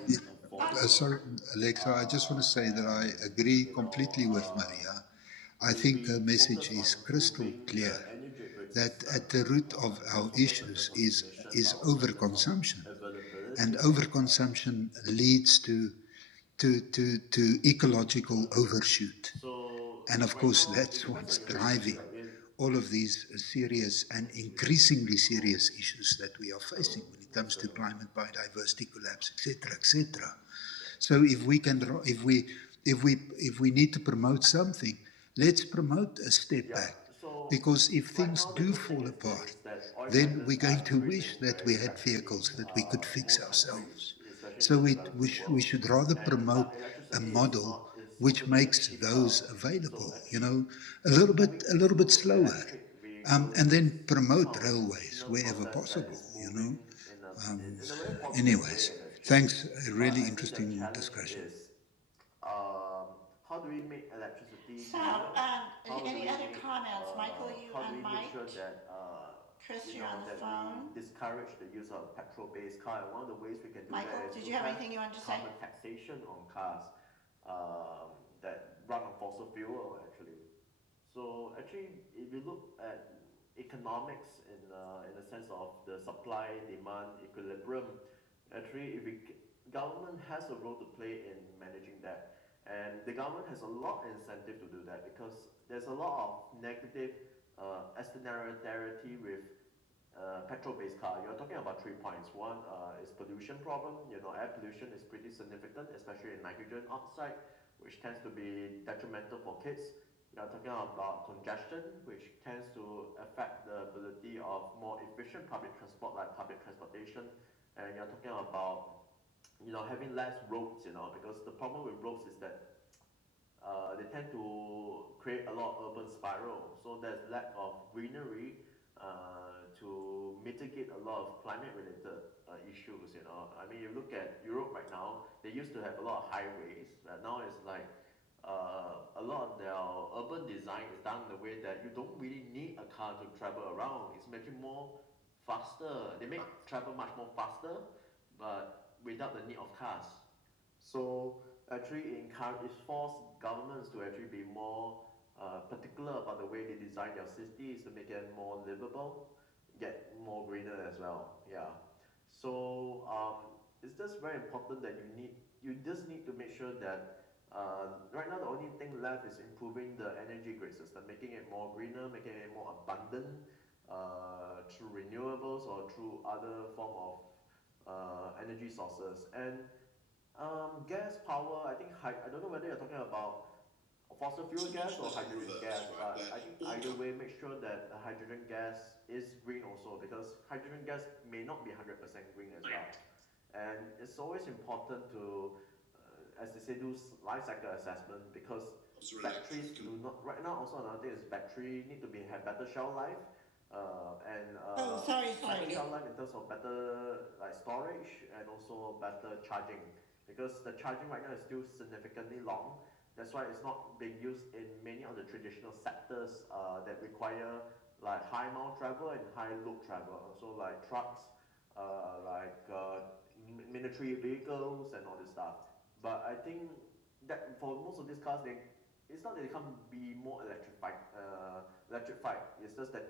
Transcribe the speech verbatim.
Uh, sorry, Alexa, I just want to say that I agree completely with Maria. I think her message is crystal clear, that at the root of our issues is, is overconsumption. And overconsumption leads to, to, to, to ecological overshoot. And of course, that's what's driving all of these serious and increasingly serious issues that we are facing when it comes to climate, biodiversity collapse, et cetera, et cetera. So if we can, if we, if we, if we need to promote something, let's promote a step back. Because if things do fall apart, then we're going to wish that we had vehicles that we could fix ourselves. So it, we, sh we should rather promote a model which makes those available, you know, a little bit, a little bit slower, um, and then promote railways wherever possible, you know. Um, anyways, thanks. A really interesting discussion. Um, how do we make electricity? So, um, any other comments, uh, Michael? You and Mike. Sure that, uh, Chris, you you're know, on the phone. Discourage the use of petrol-based cars. One of the ways we can do Michael, that is did you have anything you wanted to say? Taxation on cars. Um, that run on fossil fuel, actually. So actually, if you look at economics in uh, in the sense of the supply-demand equilibrium, actually, if we, government has a role to play in managing that, and the government has a lot of incentive to do that because there's a lot of negative uh, externality with uh, petrol-based car. You're talking about three points. One uh, is pollution problem. You know, air pollution is pretty significant, especially in nitrogen oxide, which tends to be detrimental for kids. You're talking about congestion, which tends to affect the ability of more efficient public transport, like public transportation. And you're talking about, you know, having less roads, you know, because the problem with roads is that uh, they tend to create a lot of urban spiral. So there's lack of greenery uh, to mitigate a lot of climate-related uh, issues, you know. I mean, you look at Europe right now, they used to have a lot of highways, but now it's like uh, a lot of their urban design is done in the way that you don't really need a car to travel around. It's making more faster. They make travel much more faster, but without the need of cars. So actually, it, it forces governments to actually be more uh, particular about the way they design their cities to make it more livable, get more greener as well. Yeah. So um, it's just very important that you need, you just need to make sure that uh, right now the only thing left is improving the energy grid system, making it more greener, making it more abundant uh, through renewables or through other form of uh, energy sources. And um, gas power, I think, I don't know whether you're talking about fossil fuel gas or hydrogen gas, but I think either way, make sure that the hydrogen gas is green also, because hydrogen gas may not be one hundred percent green as well. And it's always important to, uh, as they say, do life cycle assessment, because batteries do not, right now also another thing is battery need to be have better shelf life, uh, and uh, oh, sorry, sorry. better shelf life in terms of better like storage and also better charging, because the charging right now is still significantly long. That's why it's not being used in many of the traditional sectors uh, that require like high mile travel and high load travel. So like trucks, uh, like uh, military vehicles and all this stuff. But I think that for most of these cars, they, it's not that they can't be more electrified. Uh, electrified. It's just that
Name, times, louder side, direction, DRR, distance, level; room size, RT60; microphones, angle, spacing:
voice 1, 0.0-1.1 1.7-4.8 5.7-12.4 12.8-14.5 18.4-18.7 19.3-22.4 23.7-25.0 25.3-25.6 26.7-27.9 30.8-30.9 36.6-37.6 38.1-45.6 46.1-49.4 49.9-50.5 51.3-53.8 54.4-59.5 60.0-61.7 62.4-63.2 63.4-65.4 65.9-66.6 66.9-69.4 69.8-74.8 75.2-75.5 75.8-77.2 77.4-80.4 81.1-88.1 88.5-89.4 89.7-92.2 92.7-97.1 97.6-99.4 100.1-109.9 110.3-117.3 117.8-119.0 119.6-122.6 123.6-128.6 128.9-132.2 132.5-138.1 138.4-144.9 145.5-146.4 146.7-147.9 148.3-148.7 149.0-150.2 150.8-154.9 155.3-159.2 159.7-161.8 162.3-163.6 163.8-165.3 165.6-167.1 167.5-173.6 173.9-177.1 177.9-179.7 180.3-183.4 184.2-192.9 193.5-195.6 195.9-198.7 199.2-203.2 203.7-205.1 205.5-209.9 210.3-212.8 213.2-217.6 218.0-221.3 221.7-223.0 223.3-225.5 226.0-226.9 227.2-228.6 229.1-233.0, equal, ahead, -3 dB, 2.4 m, -45 dB
voice 2, 0.8-5.0 5.3-8.0 8.7-11.2 11.5-12.8 13.6-16.3 16.6-19.3 20.1-22.0 22.6-27.0 27.3-34.9 35.4-36.9 37.5-39.5 40.1-44.1 44.6-46.6 47.1-47.7 48.2-52.6 53.2-56.0 56.4-56.8 57.4-58.0 58.3-58.9 59.2-61.3, left 7 dB, 55° left, 17 dB, 0.3 m, -29 dB
voice 3, 64.8-68.6 69.6-70.9 73.9-75.4 146.4-146.5 184.6-186.3 186.6-186.9 192.6-192.8 199.0-199.4 199.8-199.9 204.8-205.8, right 4 dB, 35° right, 1 dB, 1.4 m, -39 dB
15.5 x 11.0 x 3.5 m, 0.83 s
head